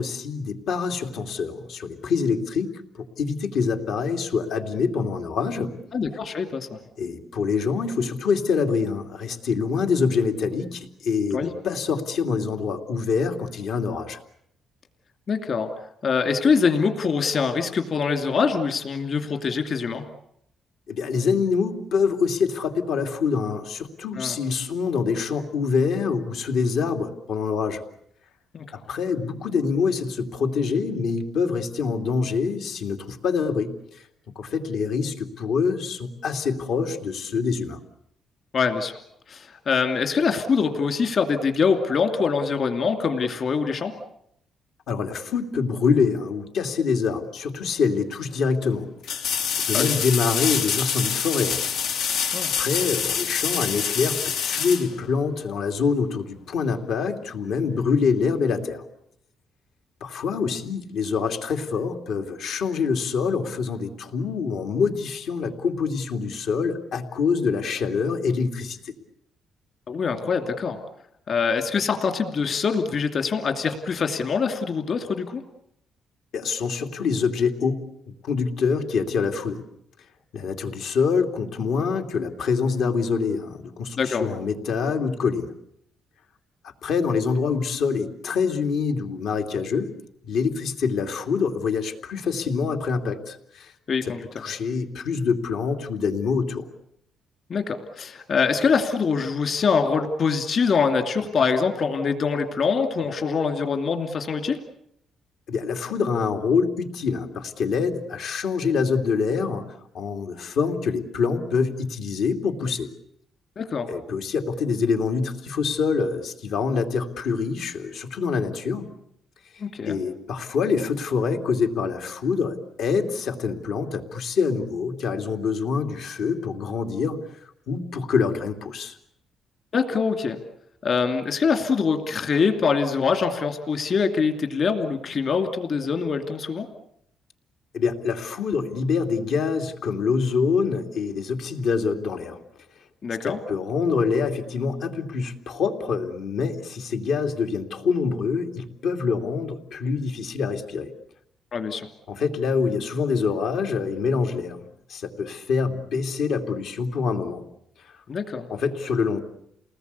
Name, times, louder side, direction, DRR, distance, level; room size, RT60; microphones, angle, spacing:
voice 1, 0.0-5.7 7.0-14.2 20.9-27.8 28.7-34.1 34.3-37.8 44.9-48.9 49.5-51.6 52.0-52.2 52.6-58.8 60.0-68.9 76.3-77.8 78.2-79.6 80.3-85.5 86.8-89.9 90.3-93.7 94.0-96.7 105.5-109.6 109.9-112.9 113.9-118.9 119.9-127.2 127.7-128.9 137.7-142.4 143.2-150.9 152.1-154.6 154.9-157.4 157.8-158.0 158.5-159.2, left 5 dB, 70° left, 5 dB, 2.7 m, -25 dB
voice 2, 5.9-6.7 11.3-11.5 15.3-15.7 16.0-20.1 24.2-24.4 28.5-28.8 38.5-39.0 39.3-43.9 49.7-49.9 52.3-52.5 69.9-70.8 71.3-75.4 84.0-84.3 93.9-94.2 97.5-104.6 113.6-113.9 119.6-120.0 129.7-130.4 130.8-136.7 143.0-143.4 151.5-151.9 158.1-158.5, left 5 dB, 45° left, 6 dB, 2.6 m, -24 dB
sound 1, 47.7-47.8 49.0-55.6 58.5-58.6, left 7 dB, 90° left, 2.6 m, -26 dB
29.5 x 19.5 x 8.3 m, 0.74 s
cardioid pair, 155°, 0 cm